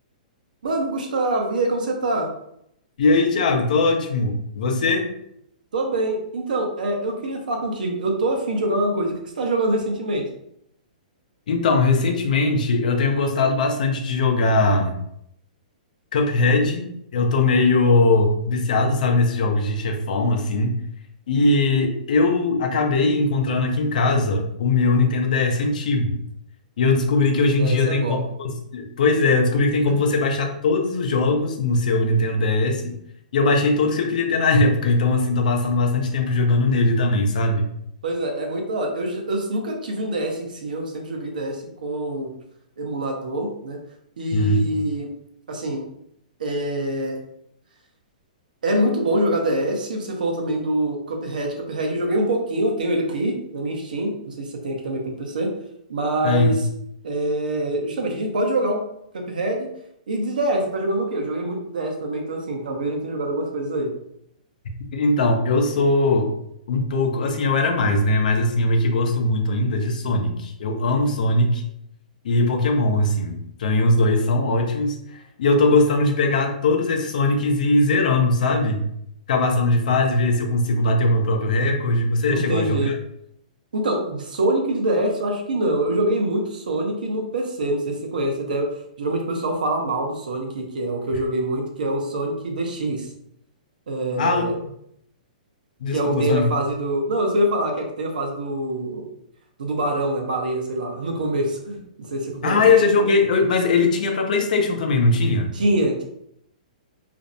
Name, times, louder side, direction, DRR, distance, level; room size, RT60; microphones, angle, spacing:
voice 1, 0.6-2.3 5.7-10.2 27.6-28.2 38.0-42.3 42.8-43.8 44.2-45.1 45.5-45.8 46.4-47.2 48.6-55.5 55.9-56.7 57.0-58.8 59.1-59.7 60.1-63.9 82.3-82.9 83.7-88.7 89.0-93.1 93.9-94.6 95.9-99.1 99.6-102.7 105.5-106.0, right 1 dB, 80° right, 2 dB, 0.6 m, -25 dB
voice 2, 3.0-5.1 11.5-15.0 16.1-20.8 21.3-26.2 26.8-32.9 33.3-37.6 44.3-44.7 56.2-56.5 64.9-66.3 66.7-71.6 72.2-78.8 79.3-82.9 94.2-94.5 95.8-96.5 102.4-105.5, left 2 dB, 70° left, 4 dB, 0.5 m, -20 dB
2.5 x 2.0 x 2.6 m, 0.74 s
hypercardioid pair, 135°, 5 cm